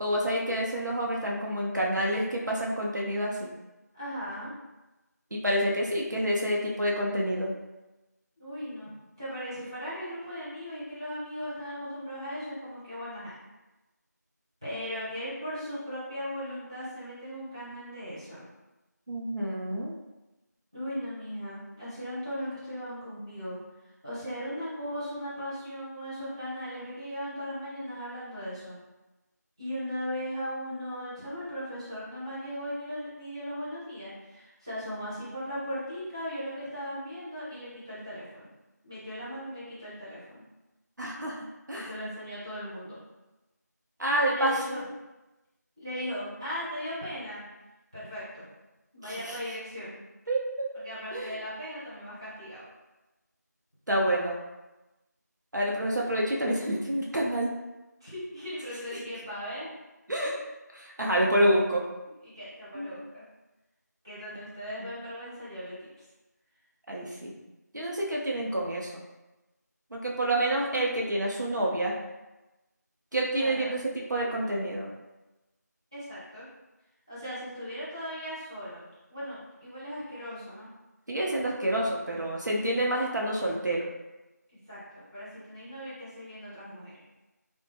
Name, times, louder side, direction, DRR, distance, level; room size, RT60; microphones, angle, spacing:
voice 1, 0.0-3.5 5.3-7.5 19.1-19.9 41.0-41.9 44.0-44.8 49.0-49.4 50.3-50.7 51.1-51.4 53.9-54.4 55.5-57.5 60.1-60.4 60.7-61.8 62.7-62.9 64.8-64.9 66.9-67.3 67.7-69.0 69.9-72.0 73.1-74.9 81.1-83.9, right 1 dB, 85° right, -3 dB, 0.7 m, -28 dB
voice 2, 3.9-4.5 8.4-8.9 9.2-13.3 14.6-18.4 20.7-23.6 24.0-28.8 29.6-38.5 38.8-40.4 41.7-43.0 44.2-44.8 45.8-47.4 47.9-48.4 48.9-50.0 50.7-52.7 58.0-59.7 62.1-63.2 64.0-65.8 73.4-73.8 75.9-76.5 77.1-78.8 79.1-80.7 84.7-87.0, equal, 15° right, -13 dB, 0.7 m, -38 dB
3.1 x 2.1 x 3.2 m, 1.0 s
figure-of-eight pair, 175°, 10 cm